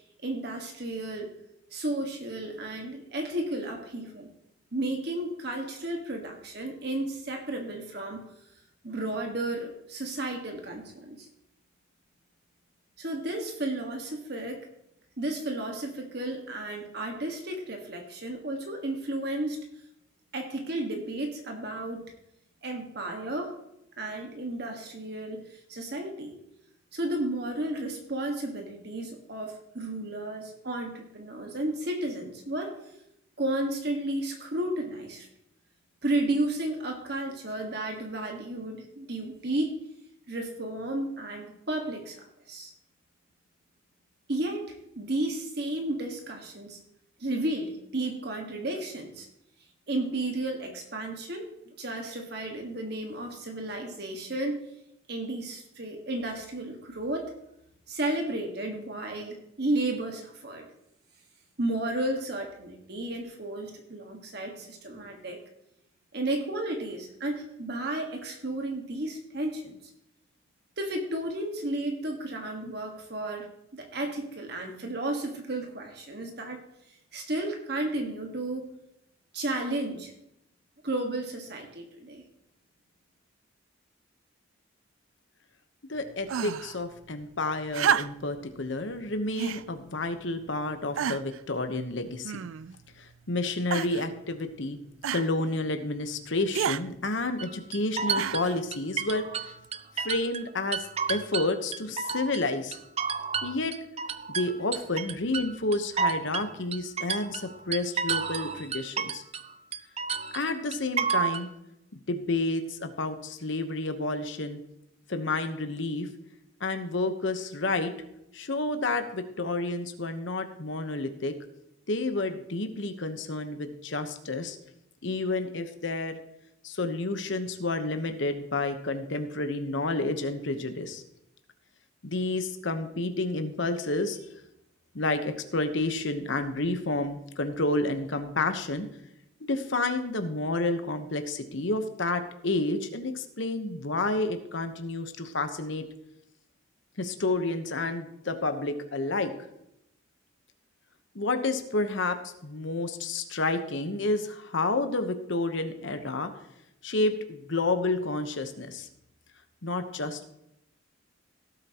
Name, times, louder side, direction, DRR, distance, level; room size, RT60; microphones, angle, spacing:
voice 1, 0.2-1.3 1.7-4.3 4.7-8.2 8.8-11.3 13.0-14.6 15.2-19.6 20.3-22.1 22.6-23.5 24.0-26.3 26.9-32.7 33.4-35.3 36.0-39.7 40.3-42.2 42.5-42.7 44.3-46.8 47.2-49.3 49.9-54.6 55.1-57.3 57.9-60.7 61.6-65.4 66.1-69.8 70.8-73.5 73.7-76.6 77.1-78.7 79.3-80.1 80.8-82.2, right 1 dB, 55° right, 2 dB, 1.7 m, -33 dB
voice 2, 85.9-92.4 93.0-94.8 95.1-99.5 100.0-102.8 103.4-103.7 104.3-109.2 110.3-111.5 111.9-114.6 115.1-116.1 116.6-117.9 118.3-121.3 121.9-124.6 125.0-126.2 126.6-131.0 132.0-134.2 134.9-138.9 139.4-145.8 147.0-149.3 151.1-156.3 156.8-158.9 159.6-160.3, left 2 dB, 70° left, 8 dB, 1.1 m, -30 dB
sound 1, 86.3-86.8 87.7-88.4 89.4-89.7 90.4-90.5 91.0-91.4 92.2-92.8 93.7-94.1 95.0-95.3 96.5-96.8 98.1-98.6 99.6-99.7, right 8 dB, 90° right, 0.4 m, -29 dB
sound 2, 97.4-100.4 100.7-102.4 102.7-109.5 109.7-111.5, right 6 dB, 30° right, 0.5 m, -31 dB
17.5 x 8.2 x 3.0 m, 0.81 s
head